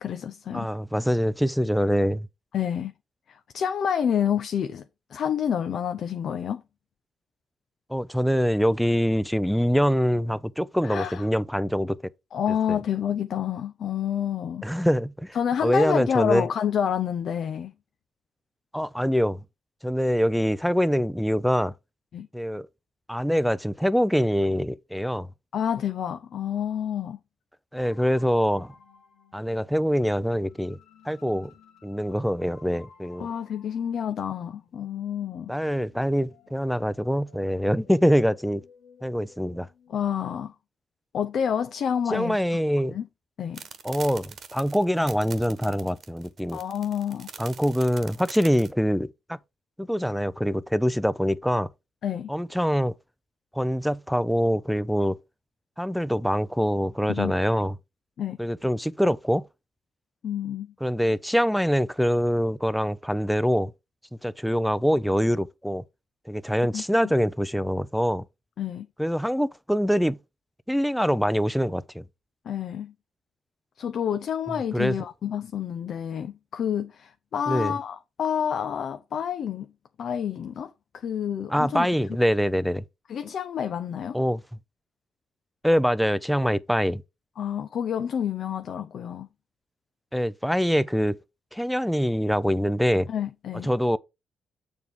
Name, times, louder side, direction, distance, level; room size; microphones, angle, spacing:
voice 1, 0.0-0.7 2.5-2.9 3.3-6.6 10.8-11.2 12.3-14.7 15.3-17.7 22.1-22.3 25.5-27.2 33.2-35.5 39.9-40.5 41.1-42.4 42.9-43.1 43.4-43.6 46.5-47.3 52.0-52.3 57.1-57.3 58.2-58.4 60.2-60.7 66.7-66.8 68.6-68.9 72.4-72.9 73.8-79.7 80.0-81.9 83.1-84.2 87.4-89.3 93.1-93.7, left 8 dB, 60° left, 0.6 m, -28 dB
voice 2, 0.5-2.3 7.9-12.0 12.7-12.8 14.6-15.4 15.6-16.5 18.7-19.4 19.8-21.7 22.3-22.7 23.1-25.3 27.7-28.7 29.3-30.8 31.1-31.5 31.8-33.3 35.5-38.6 39.0-39.7 42.1-43.0 43.8-46.6 47.4-49.4 49.8-51.7 52.3-52.9 53.5-55.2 55.8-57.8 58.4-59.4 60.8-63.7 64.2-65.8 66.3-68.2 69.0-70.2 70.7-72.0 74.7-75.0 77.5-77.7 81.5-82.8 84.1-84.4 85.6-87.0 90.1-91.2 91.5-93.1 93.6-94.0, equal, ahead, 0.4 m, -24 dB
sound 1, 27.7-40.5, left 6 dB, 80° left, 2.0 m, -57 dB
sound 2, 43.5-48.7, right 6 dB, 50° right, 1.2 m, -43 dB
7.1 x 3.5 x 6.2 m
cardioid pair, 90°, 0 cm